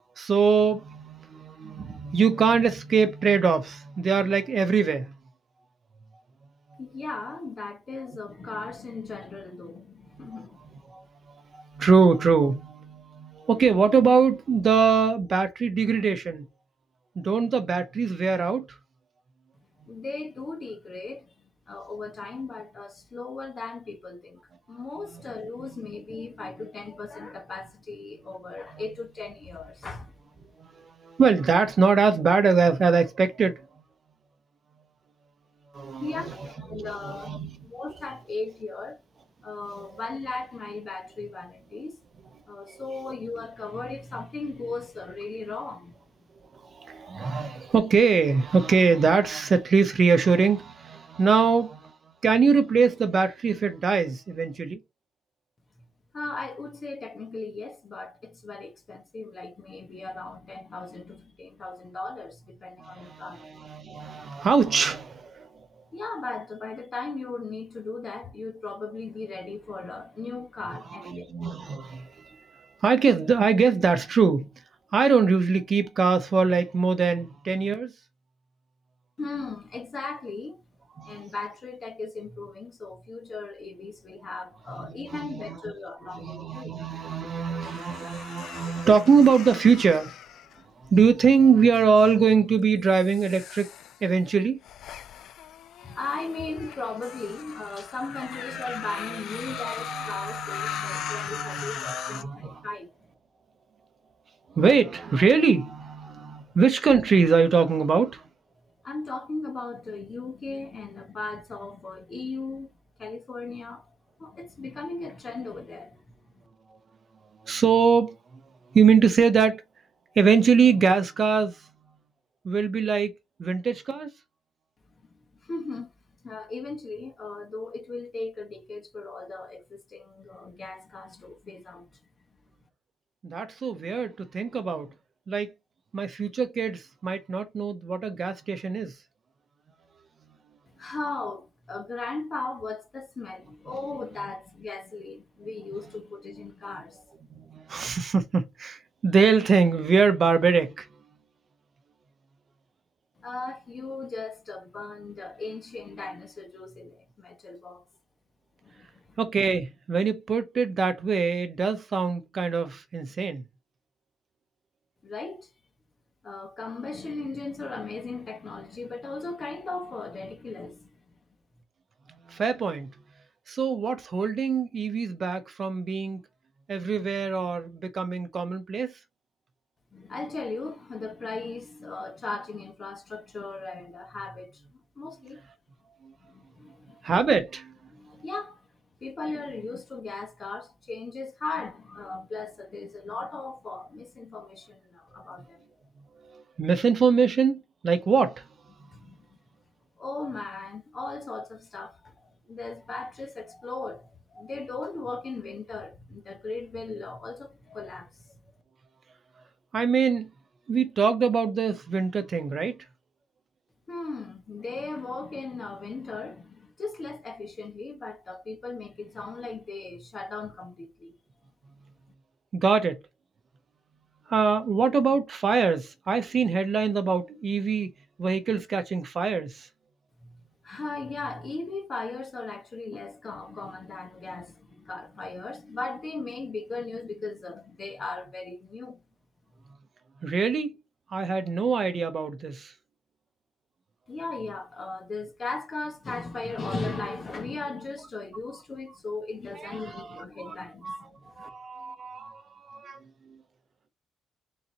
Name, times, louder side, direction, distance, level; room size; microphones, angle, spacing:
voice 1, 0.2-5.1 10.2-10.3 10.9-16.4 17.2-18.7 28.7-28.8 30.6-33.6 35.7-36.1 36.7-37.6 42.7-42.8 46.6-51.9 52.2-54.8 62.8-65.5 71.1-74.5 74.9-77.9 81.0-81.2 85.1-85.6 86.1-90.1 90.9-93.7 94.0-94.6 98.7-98.9 99.4-102.6 104.5-108.2 117.4-118.2 118.7-119.6 120.2-121.6 122.4-123.1 123.4-124.1 133.2-134.9 135.3-135.5 135.9-138.9 147.3-150.9 159.2-163.4 172.3-172.9 173.5-176.2 176.7-178.9 186.0-186.1 187.0-187.7 196.3-198.4 209.7-210.3 210.7-212.8 222.5-223.0 224.3-227.9 228.2-229.7 240.2-240.8 241.1-242.7 249.9-250.5 250.8-251.0 251.4-253.0, right 5 dB, 45° right, 0.7 m, -23 dB
voice 2, 6.8-10.9 19.8-24.4 24.7-30.4 36.0-39.0 39.4-42.0 42.5-46.0 56.1-63.5 65.9-71.3 79.2-80.6 81.0-86.7 95.8-102.9 108.8-116.4 125.1-125.9 126.2-131.9 140.7-147.0 153.2-157.9 158.6-159.2 165.0-165.5 166.2-171.2 179.9-184.6 184.9-185.4 186.2-187.1 187.9-188.7 189.0-195.7 198.8-199.4 200.0-208.6 213.9-221.1 230.2-230.3 230.6-239.0 244.1-251.5, left 3 dB, 40° left, 1.3 m, -37 dB
sound 1, 87.6-91.0 91.6-92.1 92.8-102.2, left 11 dB, 75° left, 0.3 m, -39 dB
4.0 x 3.9 x 2.9 m
cardioid pair, 90°, 0 cm